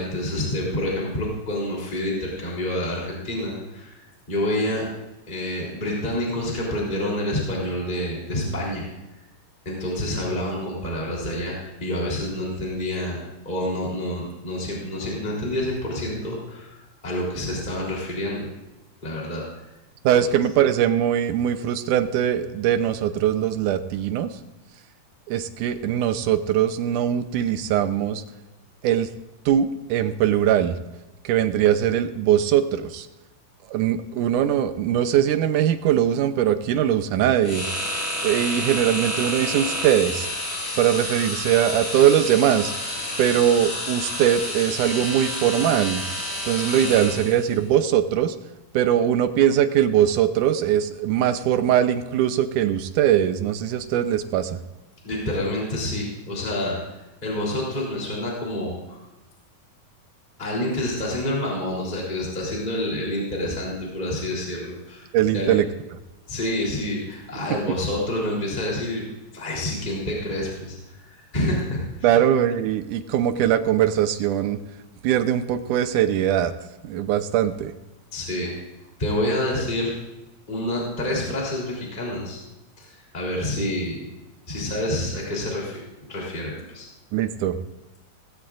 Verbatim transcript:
Entonces, este, por ejemplo, cuando me fui de intercambio a Argentina, yo veía eh, británicos que aprendieron el español de, de España, entonces hablaban con palabras de allá y yo a veces no entendía, o no, no, no, no, no, no entendía cien por ciento a lo que se estaban refiriendo, la verdad. ¿Sabes qué me parece muy, muy frustrante de nosotros los latinos? Es que nosotros no utilizamos el tú en plural, que vendría a ser el vosotros. Uno no, no sé si en México lo usan, pero aquí no lo usa nadie. Y generalmente uno dice ustedes para referirse a, a todos los demás, pero usted es algo muy formal. Entonces lo ideal sería decir vosotros, pero uno piensa que el vosotros es más formal incluso que el ustedes. No sé si a ustedes les pasa. Literalmente sí, o sea, el vosotros me suena como alguien que se está haciendo el mamón, o sea, que se está haciendo el, el interesante, por así decirlo. El intelecto. Sí, sí, ay, vosotros me empieza a decir, ay, sí, ¿quién te crees? Pues. Claro, y, y como que la conversación pierde un poco de seriedad, bastante. Sí, te voy a decir una, tres frases mexicanas, a ver si, si sabes a qué se refiere. Pues. Listo.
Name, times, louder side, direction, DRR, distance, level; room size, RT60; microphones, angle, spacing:
voice 1, 0.0-4.0 4.3-4.8 5.3-8.9 9.6-11.5 11.8-16.7 17.0-18.5 19.0-19.6 55.0-56.8 57.2-59.0 60.4-65.0 65.3-65.6 66.3-69.0 69.3-70.8 71.1-72.2 78.1-78.5 79.0-79.9 80.5-82.4 82.8-82.9 83.1-84.1 84.5-85.8 86.1-86.9, left 1 dB, 15° left, -3 dB, 3.3 m, -28 dB
voice 2, 20.0-24.3 25.3-28.2 28.8-29.1 29.5-30.8 31.2-33.1 33.7-37.7 38.2-40.3 40.8-42.7 43.2-46.0 46.5-48.4 48.7-54.6 65.1-65.7 72.0-74.6 75.0-76.5 76.8-77.7 87.1-87.6, right 10 dB, 75° right, 9 dB, 2.2 m, -21 dB
sound 1, 37.4-47.5, left 1 dB, 55° left, 4.8 m, -29 dB
18.0 x 16.0 x 2.5 m, 1.0 s
omnidirectional pair, 3.9 m